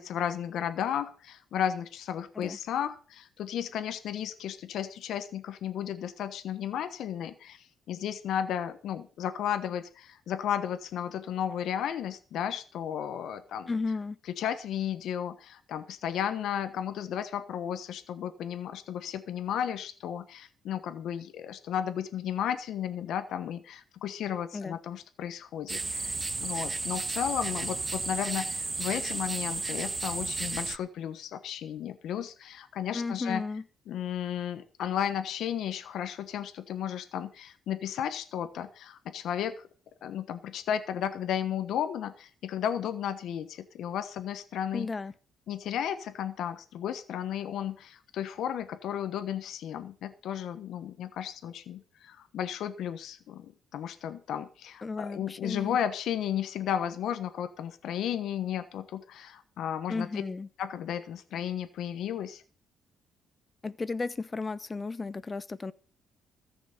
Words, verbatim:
в разных городах, в разных часовых Да. поясах. Тут есть, конечно, риски, что часть участников не будет достаточно внимательной, и здесь надо, ну, закладывать закладываться на вот эту новую реальность, да, что там Мгм. включать видео, там постоянно кому-то задавать вопросы, чтобы понима чтобы все понимали, что, ну, как бы, и что надо быть внимательными, да, там и фокусироваться Да. на том, что происходит. Вот. Но в целом, вот вот, наверно, в эти моменты это очень большой плюс общения. Плюс, конечно же, Мгм. м, онлайн-общение еще хорошо тем, что ты можешь там написать что-то, а человек, э, ну, там прочитает тогда, когда ему удобно и когда удобно ответит. И у вас, с одной стороны, Да. не теряется контакт, с другой стороны, он в той форме, который удобен всем. Это тоже, ну, мне кажется, очень большой плюс, э, потому что там, а, н Онлайн-общение. живое общение не всегда возможно, у кого-то там настроения нету, а тут, а, можно ответить Мгм. тогда, когда это настроение появилось. А передать информацию нужно, и как раз тут он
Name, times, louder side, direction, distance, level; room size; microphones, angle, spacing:
voice 1, 0.0-13.7 14.4-33.4 33.9-39.6 40.0-44.9 45.5-60.1 60.6-62.4, left 9 dB, 75° left, 1.2 m, -34 dB
voice 2, 13.7-14.2 24.5-24.8 32.9-33.6 44.7-45.1 54.8-55.8 59.9-60.5 63.6-65.7, left 4 dB, 25° left, 0.8 m, -34 dB
sound 1, 25.7-30.8, right 3 dB, 25° right, 0.5 m, -33 dB
14.5 x 6.2 x 7.9 m
cardioid pair, 90°, 0 cm